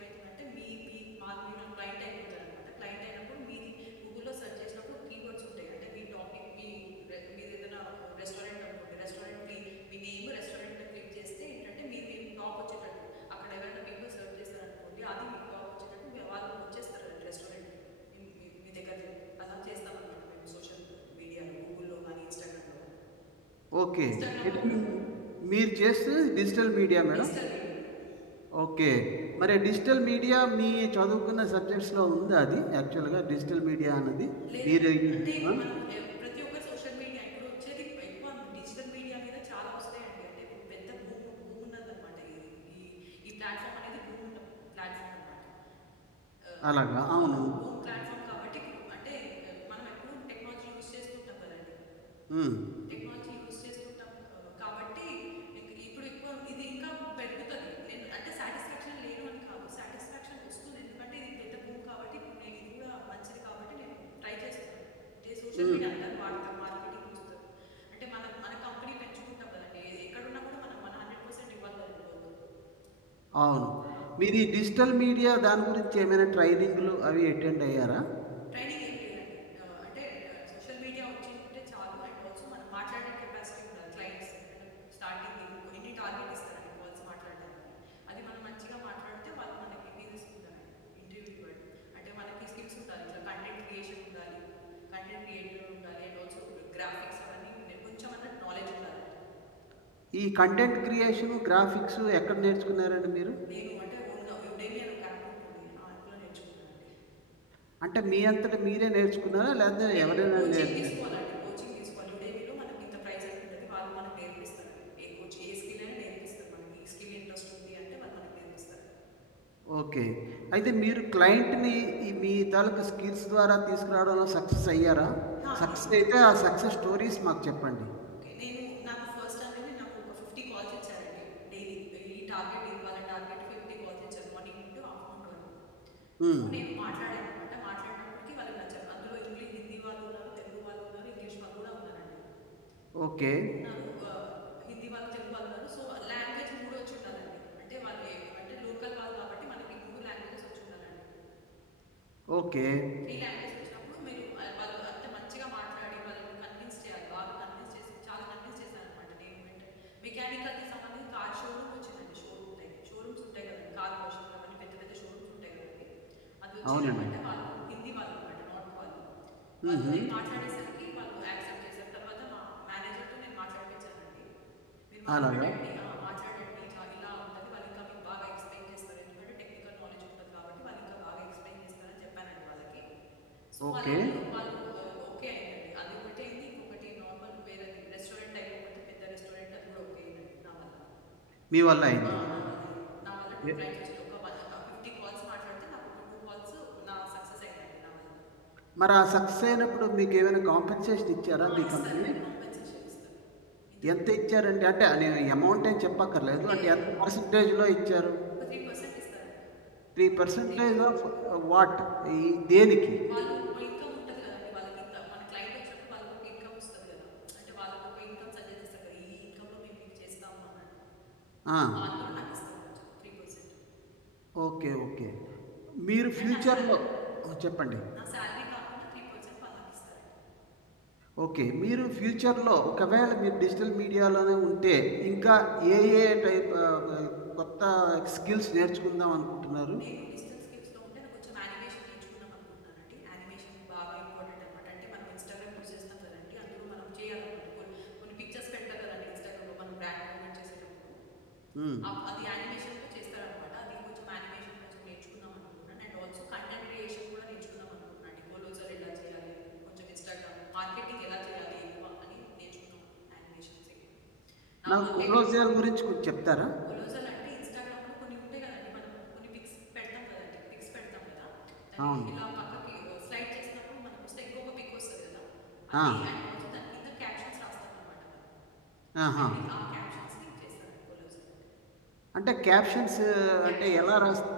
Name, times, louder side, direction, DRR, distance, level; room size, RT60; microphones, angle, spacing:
voice 1, 0.0-17.8 18.1-19.1 19.4-22.8 24.0-24.9 27.1-28.2 34.5-34.8 35.1-45.8 46.4-46.7 47.0-51.8 52.9-64.9 65.2-72.3 73.9-74.1 78.5-84.7 85.0-90.7 90.9-94.4 94.9-99.1 103.5-107.0 109.9-118.9 125.4-125.8 128.2-135.4 136.0-136.1 136.4-142.2 143.4-144.3 144.6-151.1 153.0-165.9 166.1-169.1 169.6-174.3 174.9-179.3 179.6-182.8 183.5-190.8 192.0-198.1 201.4-202.9 203.7-203.9 206.4-206.9 208.4-209.4 210.0-210.2 210.5-210.8 213.1-220.7 221.7-223.5 225.1-225.3 226.2-226.6 227.2-227.4 227.9-230.1 239.7-251.0 251.8-263.6 264.3-265.1 266.7-271.3 271.7-275.3 275.7-278.3 279.1-281.3 283.4-284.0, equal, 75° left, -4 dB, 3.7 m, -43 dB
voice 2, 23.7-24.2 24.6-25.0 25.4-27.3 28.5-29.0 29.4-34.3 34.6-35.2 35.4-35.6 46.6-47.5 52.3-52.6 65.6-65.8 73.3-73.7 74.2-78.1 100.1-103.4 107.8-110.7 119.7-120.1 120.5-125.2 125.9-127.9 136.2-136.5 142.9-143.5 152.3-152.9 166.6-167.1 169.6-170.1 175.1-175.5 183.6-184.1 191.5-192.1 193.4-193.5 198.8-202.0 203.8-208.2 210.0-211.7 212.0-212.9 221.5-221.7 224.3-225.2 225.7-226.8 227.2-227.8 231.2-237.1 237.4-239.8 251.5-251.8 264.7-266.5 271.8-272.1 275.7-276.0 278.9-279.3 282.1-284.2, right 3 dB, 75° right, 9 dB, 0.8 m, -26 dB
15.5 x 11.5 x 8.2 m, 3.0 s
head